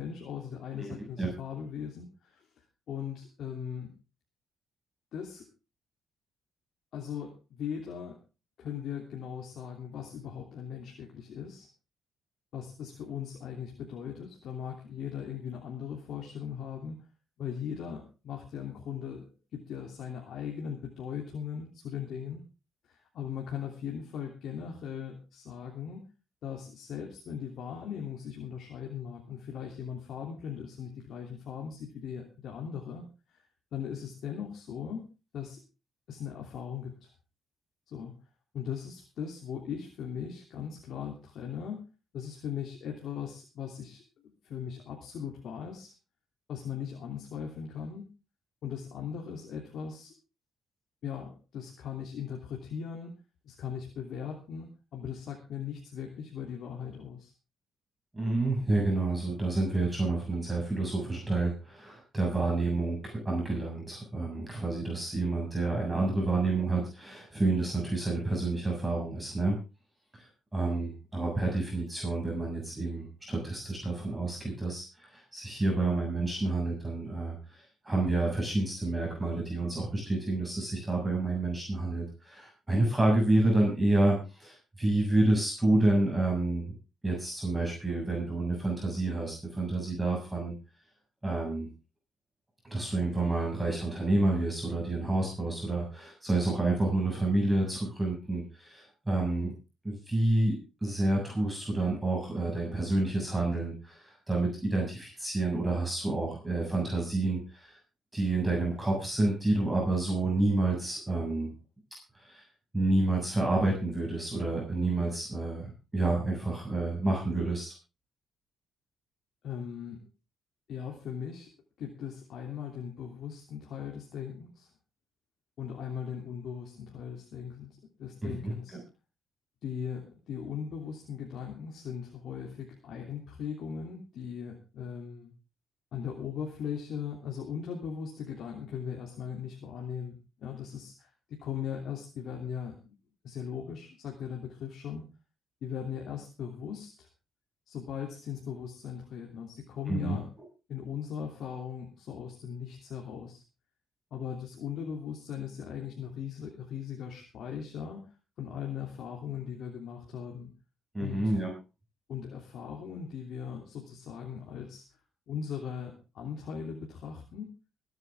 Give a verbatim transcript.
Mensch, außer der eine ist halt irgendwie so Ja. Fabelwesen. Und, ähm, das also weder können wir genau sagen, was überhaupt ein Mensch wirklich ist, was das für uns eigentlich bedeutet. Da mag jeder irgendwie 'ne andere Vorstellung haben, weil jeder macht ja im Grunde gibt ja seine eigenen Bedeutungen zu den Dingen. Aber man kann auf jeden Fall generell sagen, dass selbst wenn die Wahrnehmung sich unterscheiden mag und vielleicht jemand farbenblind ist und nicht die gleichen Farben sieht wie der der andere, dann ist es dennoch so, dass es 'ne Erfahrung gibt. So, und das ist das, wo ich für mich ganz klar trenne. Das ist für mich etwas, was ich für mich absolut weiß, was man nicht anzweifeln kann. Und das andere ist etwas, ja, das kann ich interpretieren, das kann ich bewerten, aber das sagt mir nichts wirklich über die Wahrheit aus. Mhm, ja genau, also da sind wir jetzt schon auf 'nen sehr philosophischen Teil der Wahrnehmung angelangt. Ähm, quasi, dass jemand, der eine andere Wahrnehmung hat, für ihn das natürlich seine persönliche Erfahrung ist, ne? Ähm, aber per Definition, wenn man jetzt eben statistisch davon ausgeht, dass sich hierbei um einen Menschen handelt, dann, äh, haben wir verschiedenste Merkmale, die uns auch bestätigen, dass es sich dabei um einen Menschen handelt. Meine Frage wäre dann eher: Wie würdest du denn, ähm, jetzt zum Beispiel, wenn du 'ne Fantasie hast 'ne Fantasie davon, ähm, dass du irgendwann mal 'n reicher Unternehmer wirst oder dir 'n Haus baust oder sei es auch einfach nur 'ne Familie zu gründen, ähm, wie sehr tust du dann auch, äh, dein persönliches Handeln damit identifizieren oder hast du auch, äh, Fantasien, die in deinem Kopf sind, die du aber so niemals, ähm niemals verarbeiten würdest oder niemals, äh, ja, einfach, äh, machen würdest? Ähm, ja, für mich gibt es einmal den bewussten Teil des Denkens und einmal den unbewussten Teil des Denkens des Mhm, ja. Denkens. Die die unbewussten Gedanken sind häufig Einprägungen, die, ähm, an der Oberfläche also unterbewusste Gedanken können wir erst mal nicht wahrnehmen. Ja, das ist die kommen ja erst die werden ja ist ja logisch, sagt ja der Begriff schon. Die werden ja erst bewusst, sobald sie ins Bewusstsein treten. Also, sie kommen Mhm. ja in unserer Erfahrung so aus dem Nichts heraus. Aber das Unterbewusstsein ist ja eigentlich 'n riese riesiger Speicher von allen Erfahrungen, die wir gemacht haben. Mhm, Und ja. und Erfahrungen, die wir sozusagen als unsere Anteile betrachten.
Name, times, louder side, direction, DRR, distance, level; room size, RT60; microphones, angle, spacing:
voice 1, 0.0-3.9 5.1-5.4 6.9-8.2 8.6-11.7 12.5-17.0 17.4-22.4 22.8-26.0 26.4-33.4 33.7-35.0 35.3-35.6 36.1-37.1 37.9-38.2 38.5-41.8 42.1-45.9 46.5-48.1 48.6-50.1 51.0-53.2 53.4-57.3 119.4-120.0 120.7-121.5 121.8-124.7 125.6-128.8 129.6-135.3 135.9-142.9 143.2-145.0 145.6-147.1 147.7-150.3 150.7-153.4 154.1-158.1 158.4-160.5 161.0-161.2 162.1-164.8 165.3-167.5, left 7 dB, 70° left, 0 dB, 3.1 m, -39 dB
voice 2, 58.1-69.6 70.1-70.2 70.5-86.7 87.0-90.5 91.2-91.7 92.6-99.5 99.8-100.6 100.8-107.8 108.1-111.5 112.1-112.4 112.7-117.7 128.2-128.8 149.9-150.2 160.9-161.5, right 2 dB, 10° right, -2 dB, 6.8 m, -29 dB
23.5 x 9.6 x 3.7 m, 0.32 s
cardioid pair, 90°, 0 cm